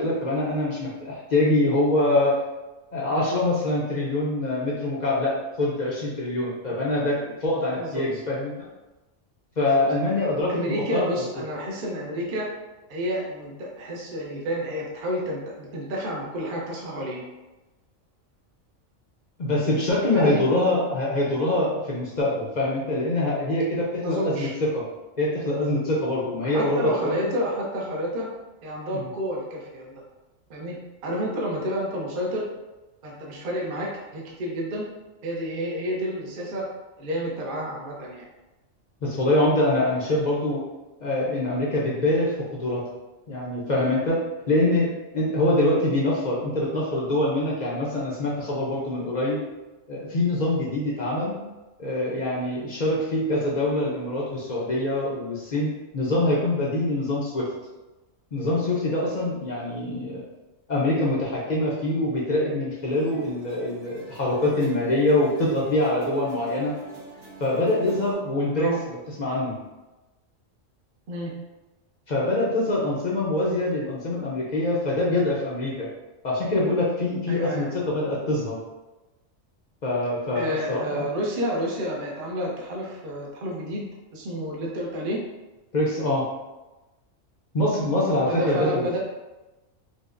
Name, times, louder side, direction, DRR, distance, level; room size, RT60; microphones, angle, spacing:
voice 1, 0.0-2.4 2.9-8.7 9.6-11.1 19.4-24.8 25.2-27.1 28.9-29.0 39.0-40.6 41.0-42.8 43.3-49.4 49.9-51.4 51.8-57.5 58.3-60.2 60.7-66.8 67.4-69.6 72.1-75.9 76.2-78.6 79.8-81.0 85.7-86.2 87.5-89.0, left 1 dB, 50° left, -4 dB, 0.6 m, -24 dB
voice 2, 10.5-12.5 12.9-17.2 20.1-20.4 24.0-24.5 26.5-28.3 28.6-30.0 30.5-30.8 31.0-32.5 33.0-34.9 35.2-36.7 37.0-38.2 68.5-68.8 71.1-71.3 77.3-77.7 80.3-83.9 84.1-85.2 88.3-89.0, equal, 50° right, -2 dB, 0.7 m, -30 dB
sound 1, 62.9-68.1, right 3 dB, 70° right, 1.2 m, -45 dB
5.2 x 2.1 x 2.4 m, 1.1 s
omnidirectional pair, 1.3 m